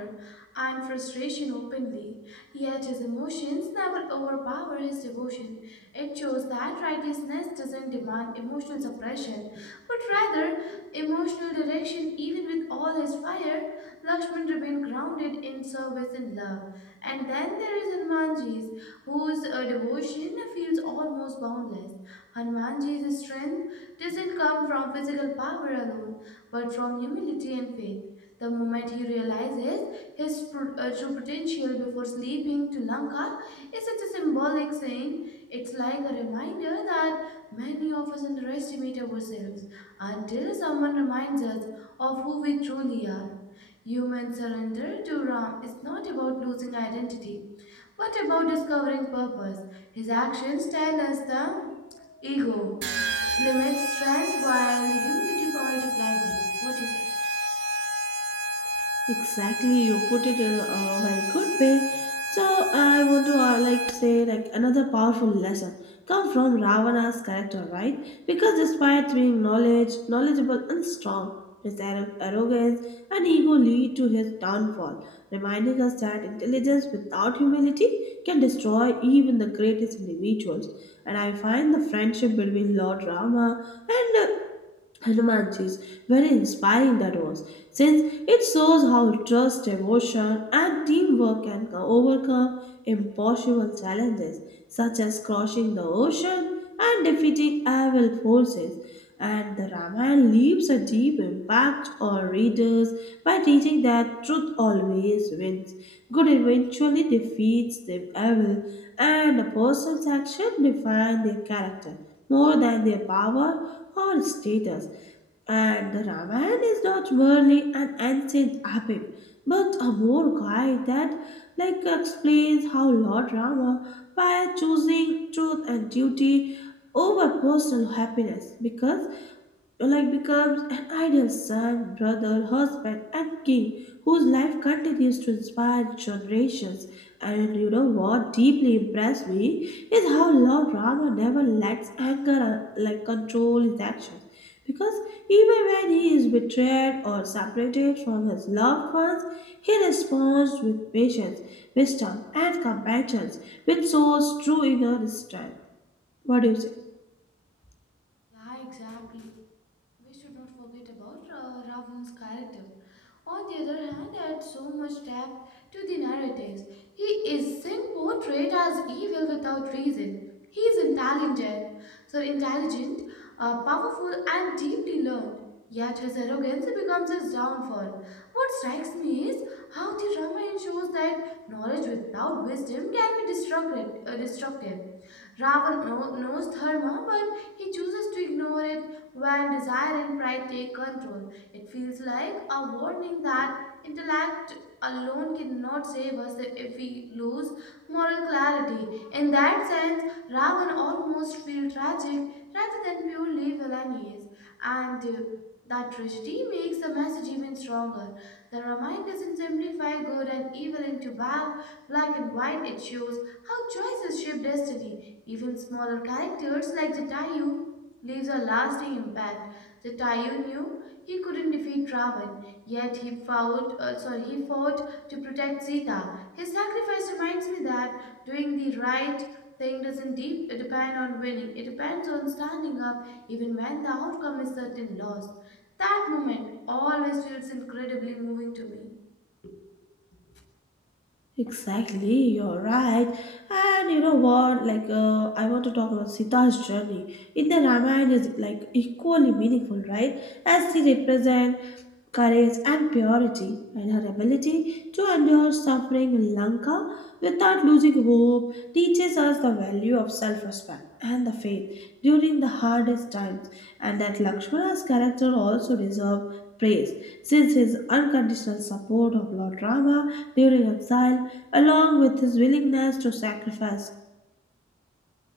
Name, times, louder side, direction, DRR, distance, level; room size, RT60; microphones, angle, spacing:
voice 1, 0.0-28.0 28.4-35.1 35.5-43.3 43.6-45.5 45.8-47.4 47.7-49.6 50.0-56.9 158.3-159.3 160.0-162.7 163.3-165.3 165.7-166.6 167.0-170.1 170.5-175.3 175.7-181.1 181.5-184.8 185.1-188.8 189.1-191.2 191.7-193.5 193.8-194.3 194.8-202.2 202.5-205.2 205.7-214.9 215.3-217.6 218.0-220.7 221.1-222.3 222.7-229.1 229.6-232.9 233.3-235.3 235.8-238.9, left 1 dB, 75° left, 4 dB, 7.2 m, -30 dB
sound 1, 52.8-64.2, equal, 80° right, 2.2 m, -28 dB
voice 2, 59.1-65.7 66.1-71.3 71.6-72.8 73.1-75.0 75.3-78.0 78.3-80.7 81.1-83.6 83.9-84.3 85.0-92.6 92.9-94.3 94.8-96.5 96.8-98.7 99.2-105.6 106.1-108.6 109.0-112.0 112.3-113.6 113.9-114.8 115.5-119.0 119.5-129.3 129.8-133.7 134.1-136.8 137.2-145.0 145.3-149.2 149.6-155.5 156.2-156.7 241.4-251.8 252.1-258.5 258.7-266.3 266.6-273.9, left 1 dB, 35° left, 7 dB, 2.4 m, -23 dB
22.0 x 19.5 x 10.0 m, 0.97 s
head